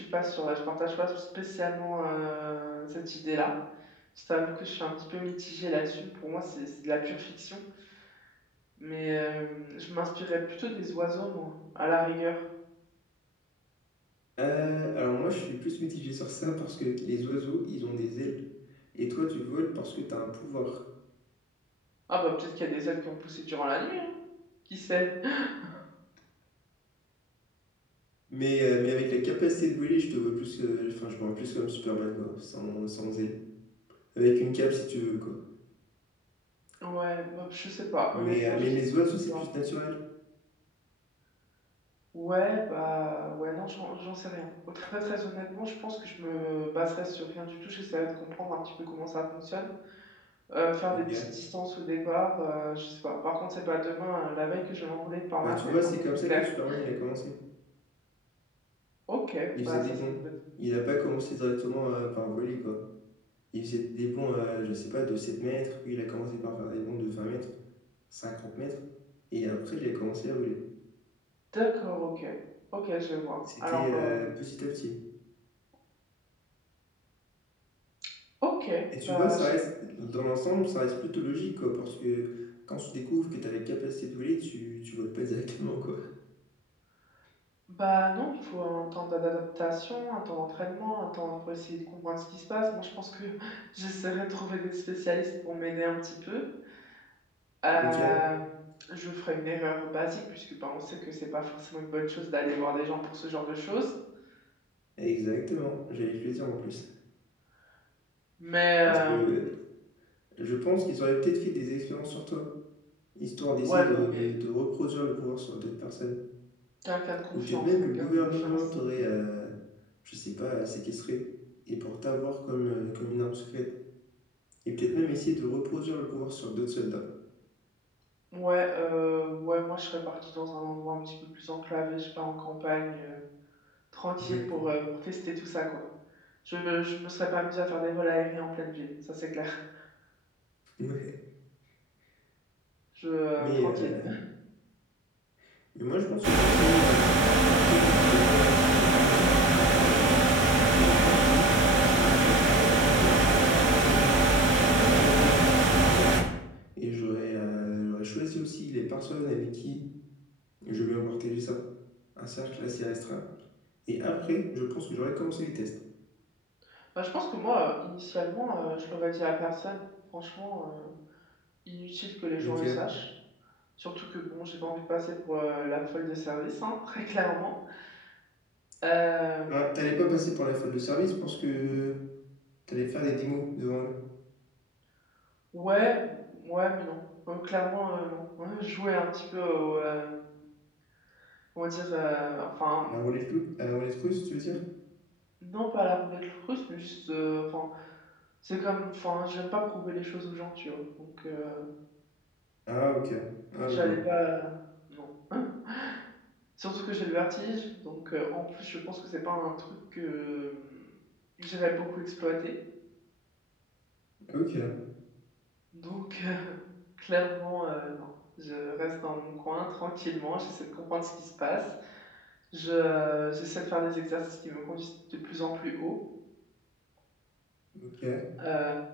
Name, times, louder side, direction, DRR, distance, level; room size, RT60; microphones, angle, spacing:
voice 1, 0.0-3.5 4.3-7.6 7.8-8.1 8.8-11.5 11.8-12.4 22.1-24.1 24.7-25.8 36.8-38.6 39.3-39.4 42.1-44.5 44.7-48.6 48.9-50.1 50.5-55.7 56.3-56.4 56.7-56.8 59.1-60.1 71.5-72.4 72.7-74.2 78.4-79.4 87.8-97.0 97.6-98.4 98.9-103.9 108.4-109.3 113.7-114.2 116.8-117.6 118.0-118.1 118.4-118.6 128.3-133.2 133.9-135.8 136.5-139.8 142.9-144.2 164.1-164.2 166.7-169.8 170.1-170.9 171.7-173.1 173.8-178.1 178.8-179.5 185.5-187.0 187.3-190.4 191.6-192.9 195.4-198.0 198.4-201.7 203.7-204.5 204.9-206.1 206.6-209.5 209.9-210.9 211.4-212.5 215.7-216.5 217.0-218.0 218.4-222.2 222.5-225.9 228.4-228.7, equal, 20° right, -3 dB, 2.5 m, -32 dB
voice 2, 14.4-18.3 18.9-20.8 28.3-33.4 34.2-35.4 38.1-40.0 51.1-51.2 55.4-57.4 59.5-60.2 60.6-62.8 63.5-67.5 68.1-68.8 69.3-70.6 73.6-74.9 78.9-79.6 80.0-86.1 97.8-98.1 105.0-106.8 108.5-108.6 108.8-109.4 110.4-112.5 113.2-116.2 117.3-119.5 120.0-121.2 121.7-123.7 124.7-127.1 134.2-134.4 140.8-141.1 143.4-144.1 145.4-150.0 150.7-151.5 151.9-154.3 154.8-156.2 156.8-159.9 160.6-161.6 162.2-163.2 163.9-165.7 172.4-172.8 179.5-182.0 182.7-184.0 192.9-194.6 202.7-203.3 203.5-203.9 214.3-214.7 227.7-228.2, left 1 dB, 45° left, -3 dB, 2.9 m, -31 dB
sound 1, 146.2-156.2, right 2 dB, 85° right, 2.3 m, -22 dB
13.0 x 11.0 x 2.9 m, 0.84 s
head